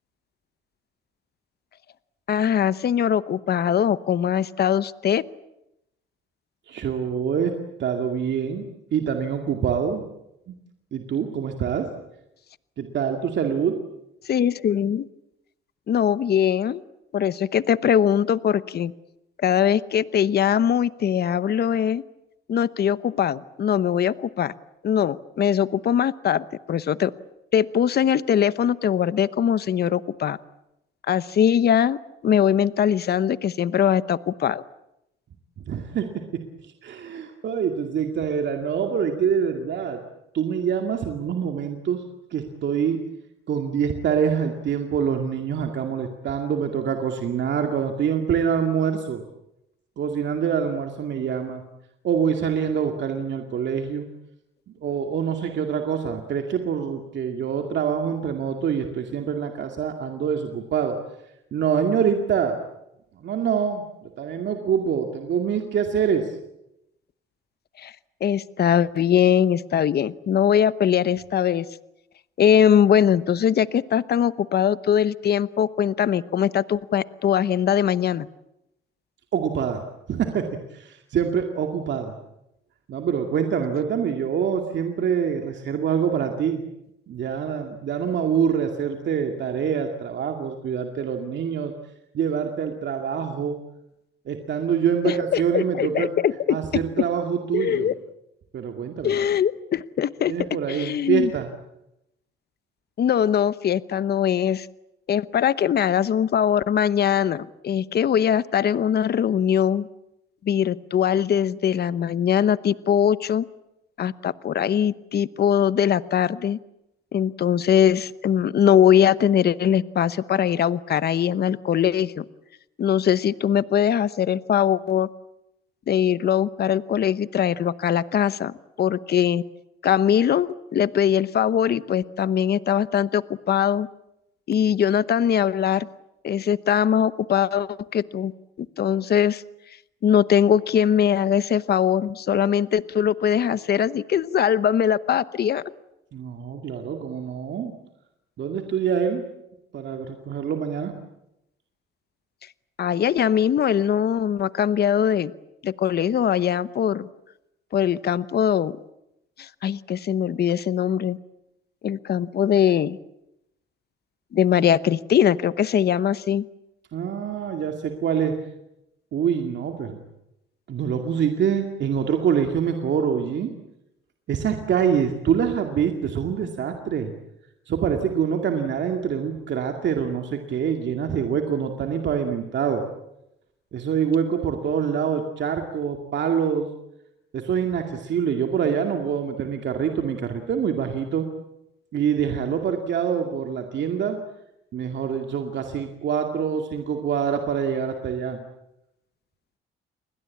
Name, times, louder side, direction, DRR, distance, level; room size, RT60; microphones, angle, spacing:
voice 1, 2.3-5.2 14.3-15.1 15.9-16.8 17.1-18.9 19.4-22.0 22.5-24.5 24.8-27.1 27.5-30.4 31.1-32.0 32.2-34.6 67.8-67.9 68.2-71.7 72.4-78.3 95.0-96.6 97.5-97.9 99.0-100.3 100.7-101.3 103.0-104.7 105.1-109.9 110.4-113.5 114.0-116.6 117.1-122.2 122.8-125.1 125.9-129.4 129.8-133.9 134.5-135.9 136.2-138.3 138.8-139.4 140.0-145.6 152.8-155.3 155.6-157.1 157.7-158.8 159.4-161.2 161.8-163.0 164.3-166.5, left 9 dB, 55° left, 16 dB, 1.0 m, -21 dB
voice 2, 6.7-7.5 7.8-10.1 10.5-10.6 10.9-11.9 12.8-13.8 35.6-36.2 36.6-40.0 40.3-42.0 42.3-43.0 43.5-49.2 50.0-51.6 52.0-54.1 54.8-61.0 61.5-62.6 63.1-66.3 79.3-82.2 82.9-86.6 87.1-91.7 92.1-93.6 94.3-96.1 96.5-97.9 98.5-99.1 100.3-101.5 146.1-147.7 148.4-149.2 149.7-150.9 166.9-168.3 169.1-170.0 170.7-173.5 174.3-177.1 177.7-182.8 183.7-186.7 187.3-191.3 191.9-194.2 194.7-198.4, right 7 dB, 65° right, 4 dB, 2.4 m, -25 dB
30.0 x 21.0 x 8.6 m, 0.86 s
cardioid pair, 90°, 20 cm